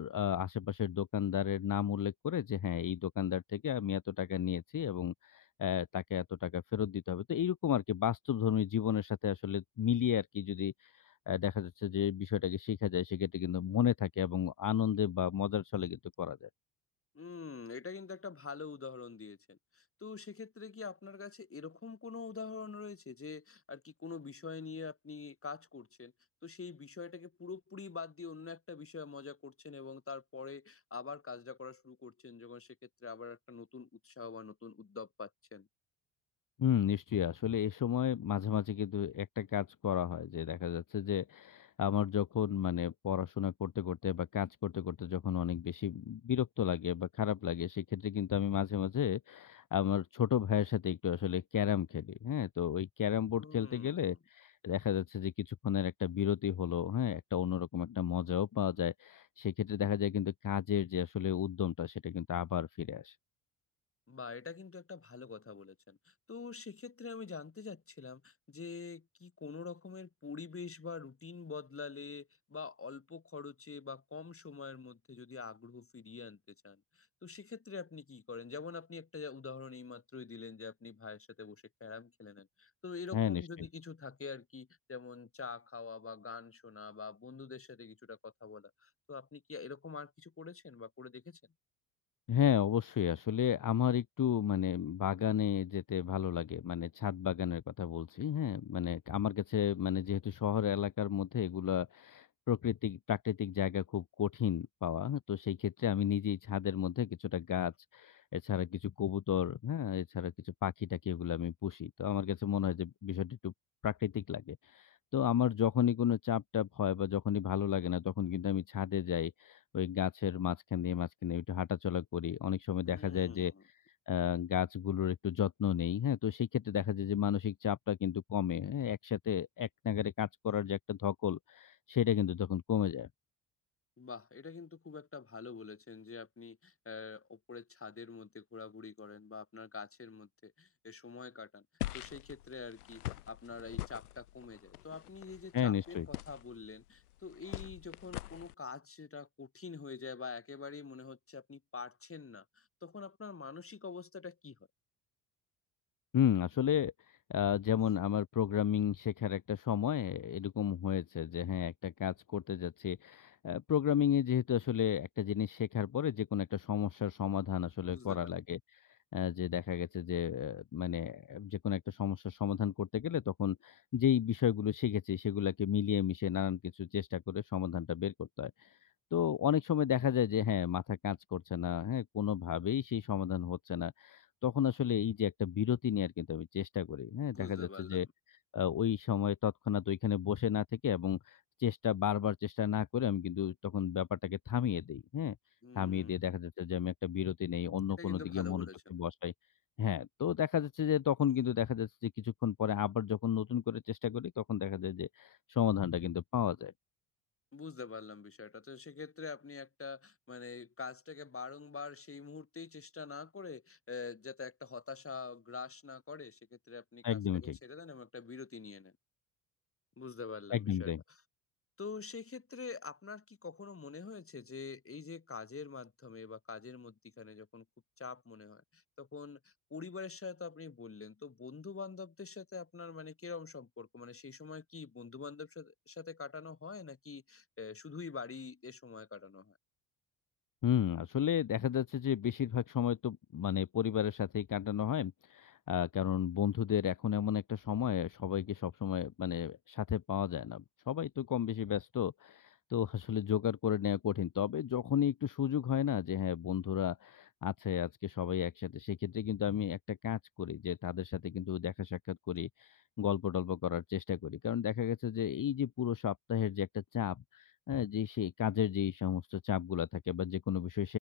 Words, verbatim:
আ আশেপাশের দোকানদারের নাম উল্লেখ করে যে হ্যাঁ, এই দোকানদার থেকে আমি এত টাকা নিয়েছি এবং অ্যা তাকে এত টাকা ফেরত দিতে হবে। তো এইরকম আরকি বাস্তবধর্মী জীবনের সাথে আসলে মিলিয়ে আরকি যদি অ্যা দেখা যাচ্ছে যে বিষয়টাকে শিখা যায় সেক্ষেত্রে কিন্তু মনে থাকে এবং আনন্দে বা মজার ছলে কিন্তু করা যায়। হুম, এটা কিন্তু একটা ভালো উদাহরণ দিয়েছেন। তো সেক্ষেত্রে কি আপনার কাছে এরকম কোনো উদাহরণ রয়েছে যে আরকি কোনো বিষয় নিয়ে আপনি কাজ করছেন, তো সেই বিষয়টাকে পুরোপুরি বাদ দিয়ে অন্য একটা বিষয়ে মজা করছেন এবং তারপরে আবার কাজটা করা শুরু করছেন যখন সেক্ষেত্রে আবার একটা নতুন উৎসাহ বা নতুন উদ্যম পাচ্ছেন? হুম, নিশ্চয়ই। আসলে এ সময় মাঝে, মাঝে কিন্তু একটা কাজ করা হয় যে দেখা যাচ্ছে যে আমার যখন মানে পড়াশোনা করতে, করতে বা কাজ করতে, করতে যখন অনেক বেশি বিরক্ত লাগে বা খারাপ লাগে সেক্ষেত্রে কিন্তু আমি মাঝে, মাঝে আমার ছোট ভাইয়ের সাথে একটু আসলে ক্যারাম খেলি। হ্যাঁ? তো ওই ক্যারাম বোর্ড খেলতে গেলে হুম। দেখা যাচ্ছে যে কিছুক্ষণের একটা বিরতি হলো, হ্যাঁ? একটা অন্যরকম একটা মজাও পাওয়া যায়। সেক্ষেত্রে দেখা যায় কিন্তু কাজের যে আসলে উদ্যমটা সেটা কিন্তু আবার ফিরে আসে। বাহ! এটা কিন্তু একটা ভালো কথা বলেছেন। তো সেক্ষেত্রে আমি জানতে চাচ্ছিলাম যে, কি কোনো রকমের পরিবেশ বা রুটিন বদলালে বা অল্প খরচে বা কম সময়ের মধ্যে যদি আগ্রহ ফিরিয়ে আনতে চান, তো সেক্ষেত্রে আপনি কি করেন? যেমন আপনি একটা উদাহরণ এইমাত্রই দিলেন যে, আপনি ভাইয়ের সাথে বসে ক্যারাম খেলে নেন। তো হ্যাঁ, এরকম যদি নিশ্চয়ই। কিছু থাকে আরকি যেমন চা খাওয়া বা গান শোনা বা বন্ধুদের সাথে কিছুটা কথা বলা। তো আপনি কি এরকম আর কিছু করেছেন বা করে দেখেছেন? হ্যাঁ, অবশ্যই। আসলে আমার একটু মানে বাগানে যেতে ভালো লাগে। মানে ছাদ বাগানের কথা বলছি। হ্যাঁ? মানে আমার কাছে মানে যেহেতু শহর এলাকার মধ্যে এগুলা প্রকৃতিক প্রাকৃতিক জায়গা খুব কঠিন পাওয়া। তো সেই ক্ষেত্রে আমি নিজেই ছাদের মধ্যে কিছুটা গাছ, এছাড়া কিছু কবুতর, হ্যাঁ? এছাড়া কিছু পাখি-টাখি এগুলো আমি পুষি। তো আমার কাছে মনে হয় যে বিষয়টা একটু প্রাকৃতিক লাগে। তো আমার যখনই কোনো চাপ-টাপ হয় বা যখনই ভালো লাগে না, তখন কিন্তু আমি ছাদে যাই। ওই গাছের মাঝখান দিয়ে, মাঝখান দিয়ে একটু হাঁটাচলা করি। অনেক সময় দেখা যায় যে হুম। আ গাছগুলোর একটু যত্ন নেই। হ্যাঁ? তো সেই ক্ষেত্রে দেখা যায় যে মানসিক চাপটা কিন্তু কমে। হ্যাঁ? একসাথে এক নাগাড়ে কাজ করার যে একটা ধকল, সেটা কিন্তু তখন কমে যায়। বাহ! এটা কিন্তু খুব একটা ভালো বলেছেন যে আপনি অ্যা ওপরের ছাদের মধ্যে ঘোরাঘুরি করেন বা আপনার গাছের মধ্যে এ সময় কাটান। তো সেই ক্ষেত্রে আরকি আপনার এই চাপটা কমে যায়। তো আপনি এই যে হ্যাঁ, চাপের নিশ্চয়ই। কথা বললেন, তো এই যখন কোনো কাজ সেটা কঠিন হয়ে যায় বা একেবারেই মনে হচ্ছে আপনি পারছেন না, তখন আপনার মানসিক অবস্থাটা কি হয়? হুম, আসলে আ যেমন আমার প্রোগ্রামিং শেখার একটা সময় এরকম হয়েছে যে হ্যাঁ, একটা কাজ করতে যাচ্ছি। আ প্রোগ্রামিং এ যেহেতু আসলে একটা জিনিস শেখার পরে যেকোনো একটা সমস্যার সমাধান আসলে বুঝতে করা পারলাম। লাগে। আ যে দেখা গেছে যে আ মানে যেকোনো একটা সমস্যার সমাধান করতে গেলে তখন যেই বিষয়গুলো শিখেছি সেগুলাকে মিলিয়ে মিশিয়ে নানান কিছু চেষ্টা করে সমাধানটা বের করতে হয়। তো অনেক সময় দেখা যায় যে হ্যাঁ, মাথা কাজ করছে না, হ্যাঁ? কোনোভাবেই সেই সমাধান হচ্ছে না। তখন আসলে এই যে একটা বিরতি নেয়ার কিন্তু আমি চেষ্টা করি, হ্যাঁ? দেখা বুঝতে যাচ্ছে যে পারলাম। আ ওই সময় তৎক্ষণাৎ ঐখানে বসে না থেকে এবং চেষ্টা বারবার চেষ্টা না করে আমি কিন্তু তখন ব্যাপারটাকে থামিয়ে দেই, হ্যাঁ? থামিয়ে হুম, দিয়ে দেখা যাচ্ছে যে আমি একটা বিরতি নেই, অন্য এটা কোনো কিন্তু দিকে ভালো বলেছেন। মনোযোগকে বসাই। হ্যাঁ, তো দেখা যাচ্ছে যে তখন কিন্তু দেখা যাচ্ছে যে কিছুক্ষণ পরে আবার যখন নতুন করে চেষ্টা করি তখন দেখা যায় যে সমাধানটা কিন্তু পাওয়া যায়। বুঝতে পারলাম বিষয়টা। তো সেক্ষেত্রে আপনি একটা মানে কাজটাকে বারংবার সেই মুহূর্তেই চেষ্টা না করে অ্যা যাতে একটা হতাশা গ্রাস না করে সেক্ষেত্রে আপনি একদমই কাজটাকে ঠিক। ছেড়ে দেন এবং একটা বিরতি নিয়ে নেন। বুঝতে পারলাম একদমই তাই। বিষয়টা। তো সেক্ষেত্রে আপনার কি কখনো মনে হয়েছে যে এই যে কাজের মাধ্যমে বা কাজের মধ্যিখানে যখন খুব চাপ মনে হয়, তখন পরিবারের সাথে তো আপনি বললেন, তো বন্ধু-বান্ধবদের সাথে আপনার মানে কিরকম সম্পর্ক? মানে সেই সময় কি বন্ধু-বান্ধব সাথে সাথে কাটানো হয় নাকি অ্যা শুধুই বাড়িতে সময় কাটানো হয়? হুম, আসলে দেখা যাচ্ছে যে বেশিরভাগ সময় তো মানে পরিবারের সাথেই কাটানো হয়। আ কারণ বন্ধুদের এখন এমন একটা সময় সবাইকে সবসময় মানে সাথে পাওয়া যায় না। সবাই তো কম বেশি ব্যস্ত। তো আসলে জোগাড় করে নেওয়া কঠিন। তবে যখনই একটু সুযোগ হয় না যে হ্যাঁ, বন্ধুরা আছে আজকে সবাই একসাথে, সেক্ষেত্রে কিন্তু আমি একটা কাজ করি যে তাদের সাথে কিন্তু দেখা সাক্ষাৎ করি, গল্প-টল্প করার চেষ্টা করি। কারণ দেখা গেছে যে এই যে পুরো সপ্তাহের যে একটা চাপ, হ্যাঁ? যে সেই কাজের যেই সমস্ত চাপগুলা থাকে বা যেকোনো বিষয়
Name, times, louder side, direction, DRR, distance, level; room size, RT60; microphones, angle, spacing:
voice 1, 0.0-16.5 36.6-63.2 83.1-83.4 92.3-113.5 113.8-123.5 124.1-133.1 145.5-146.1 156.1-195.4 195.8-199.3 199.8-206.7 217.0-217.6 220.5-221.0 240.6-271.0, left 9 dB, 45° left, 2.6 m, -33 dB
voice 2, 17.1-26.1 26.4-35.7 53.4-54.2 64.1-76.4 76.6-91.4 122.9-123.6 134.0-141.6 141.9-154.6 167.9-168.4 187.3-188.0 195.6-196.2 197.9-199.0 207.5-218.9 220.0-220.9 221.8-227.6 228.0-239.6, left 5 dB, 30° left, 5.5 m, -46 dB
sound 1, 141.8-148.5, left 15 dB, 85° left, 3.7 m, -44 dB
open air
hypercardioid pair, 60°, 44 cm